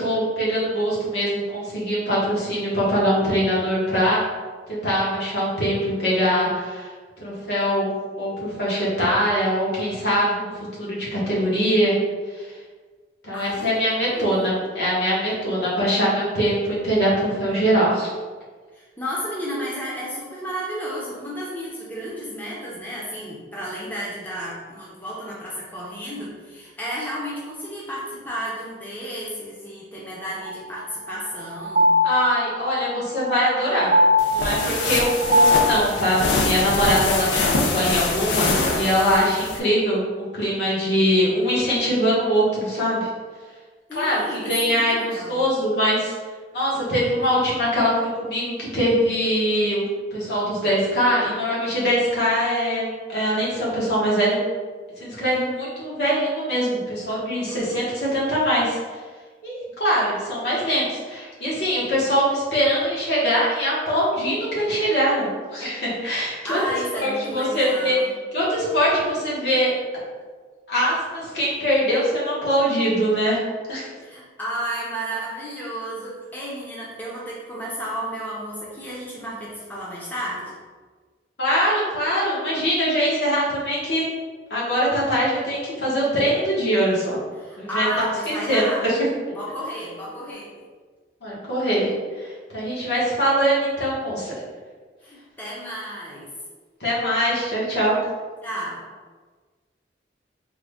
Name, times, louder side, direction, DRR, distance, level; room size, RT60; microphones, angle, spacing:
voice 1, 0.0-4.2 4.7-6.9 7.2-7.9 8.2-10.5 10.8-12.0 12.3-12.5 13.2-18.1 32.0-33.9 34.3-43.0 43.9-46.1 46.5-49.8 50.1-54.4 55.0-58.8 59.4-66.6 67.0-68.0 68.3-69.7 70.7-73.4 73.7-73.8 81.4-84.1 84.5-87.2 87.6-89.0 91.2-92.3 92.5-94.3 96.8-98.0, equal, 65° left, -6 dB, 1.1 m, -22 dB
voice 2, 13.3-14.6 18.7-31.9 43.9-45.4 57.5-57.9 66.4-68.1 74.0-80.5 87.3-88.8 89.3-90.6 95.0-96.3 98.4-98.8, equal, 10° left, -6 dB, 0.5 m, -32 dB
sound 1, 30.5-35.8, left 1 dB, 40° right, 0.3 m, -20 dB
sound 2, 34.2-39.6, left 3 dB, 85° left, 0.4 m, -24 dB
3.6 x 2.2 x 3.4 m, 1.4 s
head